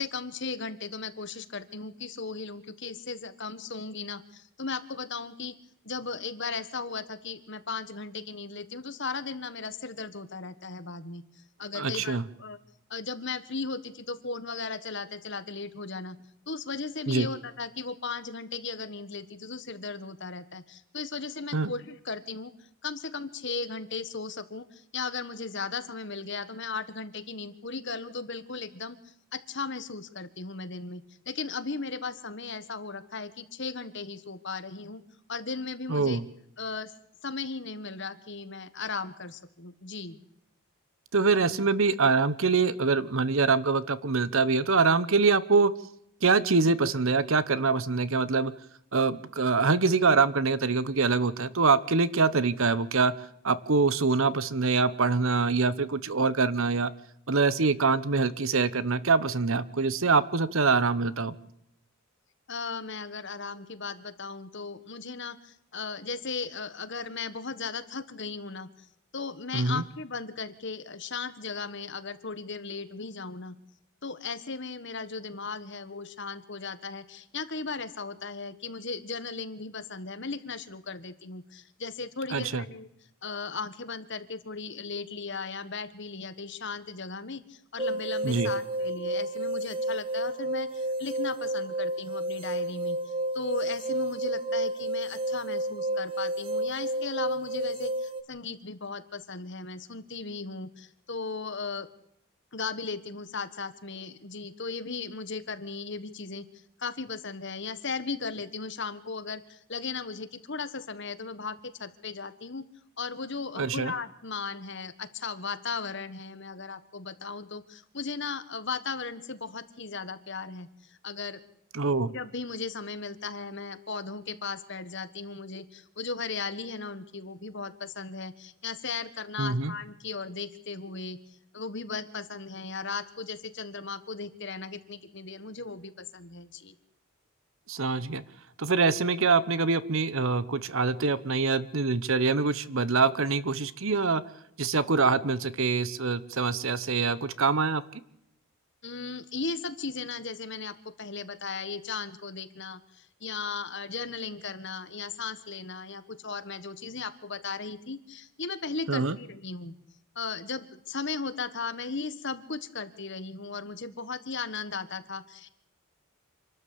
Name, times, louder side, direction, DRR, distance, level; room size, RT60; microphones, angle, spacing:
voice 1, 0.0-5.5 5.8-11.2 11.6-12.6 12.9-16.2 16.5-22.5 22.8-35.0 35.3-36.2 36.6-36.9 37.2-40.2 62.5-68.7 69.1-73.5 74.0-82.9 83.2-101.9 102.5-106.5 106.8-112.6 113.0-120.7 121.0-121.4 122.1-131.2 131.5-136.7 148.8-159.7 160.1-165.5, left 4 dB, 55° left, 12 dB, 1.5 m, -36 dB
voice 2, 11.8-12.2 17.1-17.3 21.5-21.7 35.9-36.3 41.1-45.7 46.2-48.5 48.9-53.1 53.4-56.9 57.3-61.3 69.5-69.8 82.3-82.6 88.2-88.5 113.6-113.9 121.7-122.1 129.4-129.7 137.7-138.2 138.6-144.2 144.6-147.8 158.9-159.2, right 4 dB, 65° right, 17 dB, 1.0 m, -24 dB
sound 1, 87.8-98.2, right 1 dB, 25° right, 1.3 m, -31 dB
26.5 x 12.5 x 8.5 m, 0.76 s
head